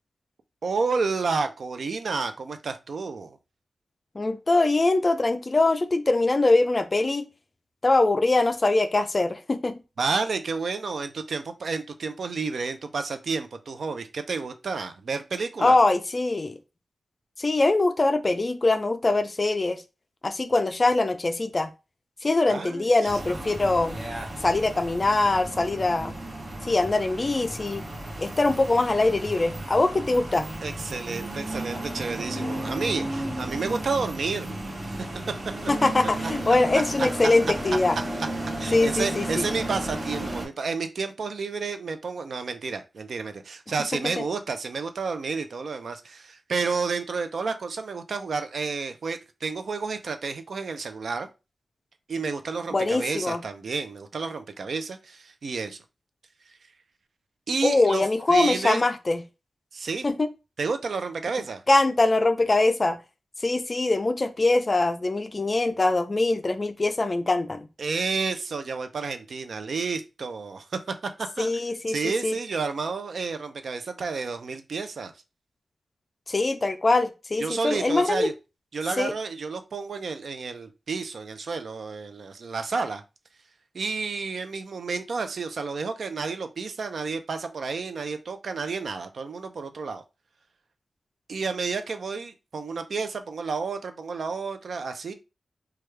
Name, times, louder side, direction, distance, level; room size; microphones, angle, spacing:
voice 1, 0.6-3.4 10.0-15.8 22.5-23.2 30.6-34.5 34.8-35.1 36.2-36.3 38.6-51.3 52.1-55.8 57.5-58.8 59.7-60.1 60.6-61.6 67.8-70.8 71.2-71.5 71.9-75.1 77.4-78.3 78.7-83.0 83.7-90.0 91.3-95.1, right 4 dB, 65° right, 0.4 m, -30 dB
voice 2, 4.2-7.3 7.8-9.8 15.6-16.6 17.4-19.8 20.2-21.7 22.2-24.0 24.4-26.1 26.6-27.8 28.2-30.5 35.7-38.0 38.7-39.5 43.9-44.2 52.7-53.4 57.6-59.2 60.0-60.3 61.7-63.0 63.4-67.7 71.4-72.4 76.3-78.3 79.0-79.1, left 2 dB, 30° left, 0.3 m, -23 dB
sound 1, 23.1-40.5, right 1 dB, 40° right, 0.8 m, -34 dB
3.1 x 2.3 x 3.2 m
wide cardioid pair, 135°, 0 cm